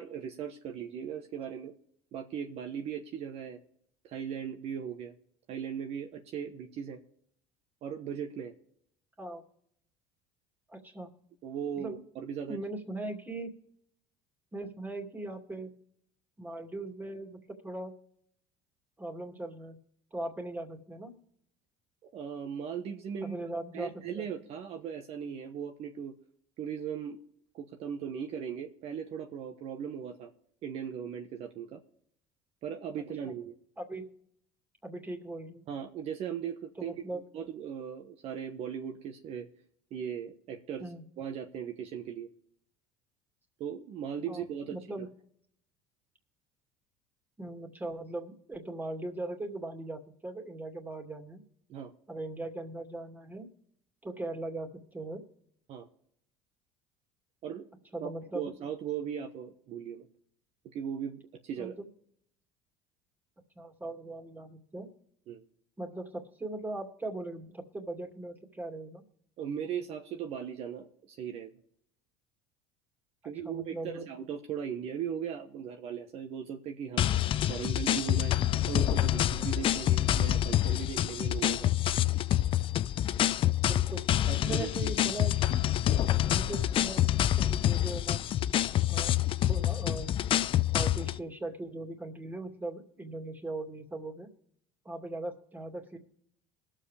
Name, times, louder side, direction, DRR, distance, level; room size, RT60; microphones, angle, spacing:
voice 1, 0.0-1.7 2.1-3.6 4.0-5.1 5.5-7.0 7.8-8.5 11.4-12.6 22.1-23.4 23.7-26.1 26.6-27.2 27.5-30.3 30.6-31.8 32.6-33.5 35.7-37.0 37.3-39.5 39.9-40.9 41.2-42.3 43.6-45.1 51.7-51.9 55.7-55.9 57.4-57.7 58.0-60.1 60.6-61.7 65.3-65.4 69.4-71.6 73.2-77.1 77.5-78.4 78.7-81.7 84.3-84.9, right 8 dB, 55° right, 4 dB, 1.2 m, -38 dB
voice 2, 10.7-11.1 11.8-12.0 12.5-13.5 14.5-15.7 16.4-17.9 19.0-19.8 20.1-21.2 23.2-24.3 33.8-34.0 34.8-35.6 36.8-37.2 40.8-41.0 44.3-45.1 47.4-51.4 52.1-53.5 54.0-55.2 57.9-58.5 61.6-61.9 63.6-64.9 65.8-69.0 73.4-74.0 83.4-84.0 84.4-85.6 86.3-88.2 88.9-89.1 89.4-90.1 90.7-94.3 94.8-96.0, right 2 dB, 15° right, 3 dB, 2.5 m, -39 dB
sound 1, 77.0-91.2, left 12 dB, 45° left, 0.5 m, -27 dB
21.0 x 7.5 x 3.4 m, 0.70 s
supercardioid pair, 95°, 12 cm